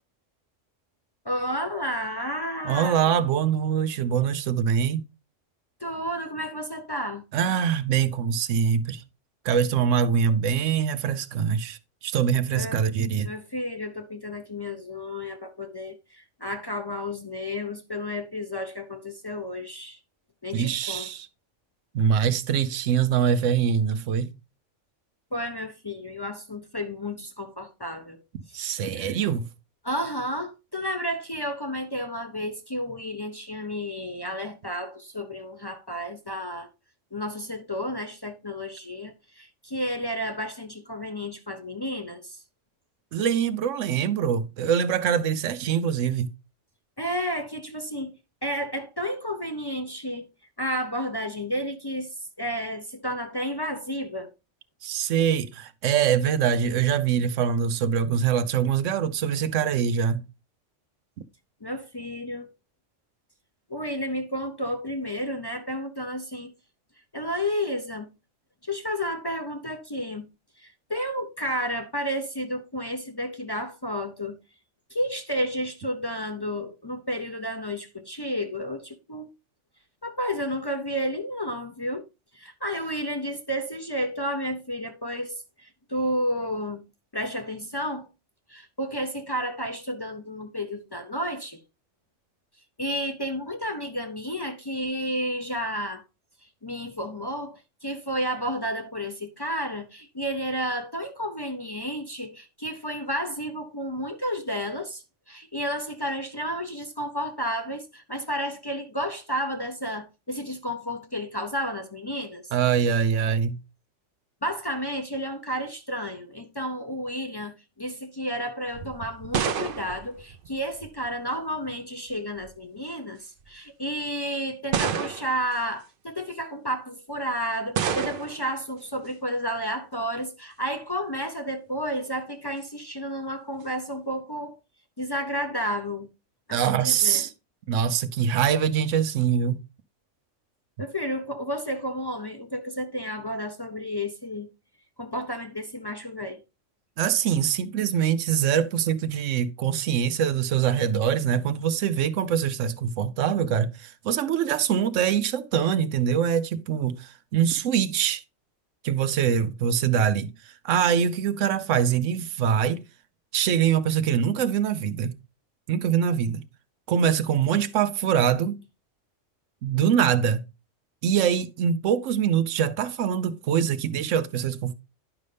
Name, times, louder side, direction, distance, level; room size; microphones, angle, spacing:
voice 1, 1.2-3.2 5.8-7.2 12.5-12.8 13.2-20.0 20.4-21.1 25.3-28.2 28.5-29.2 29.8-36.7 37.1-42.4 47.0-48.1 48.4-50.3 50.6-52.1 52.4-54.3 61.6-62.5 63.7-66.5 67.1-68.1 68.6-70.3 70.6-74.4 74.9-79.3 80.0-82.1 82.3-86.8 87.1-88.1 88.5-91.6 92.8-96.0 96.6-112.5 114.4-134.6 135.0-136.1 136.5-137.3 140.8-144.5 145.0-146.4, equal, 25° left, 0.6 m, -31 dB
voice 2, 2.6-5.0 7.3-9.0 9.4-13.3 20.5-21.3 21.9-24.3 28.5-29.5 43.1-46.3 54.8-60.2 112.5-113.6 124.9-125.0 136.5-137.3 137.7-139.6 147.0-158.2 158.8-160.3 160.6-162.8 163.3-165.1 165.7-166.4 166.9-168.6 169.6-170.4 171.0-174.7, right 8 dB, 85° right, 1.0 m, -24 dB
shotgun targetside, 118.7-121.1 122.1-122.6 123.4-123.5 124.7-125.5 127.7-128.5, right 7 dB, 55° right, 0.7 m, -29 dB
11.0 x 5.3 x 3.3 m
omnidirectional pair, 1.3 m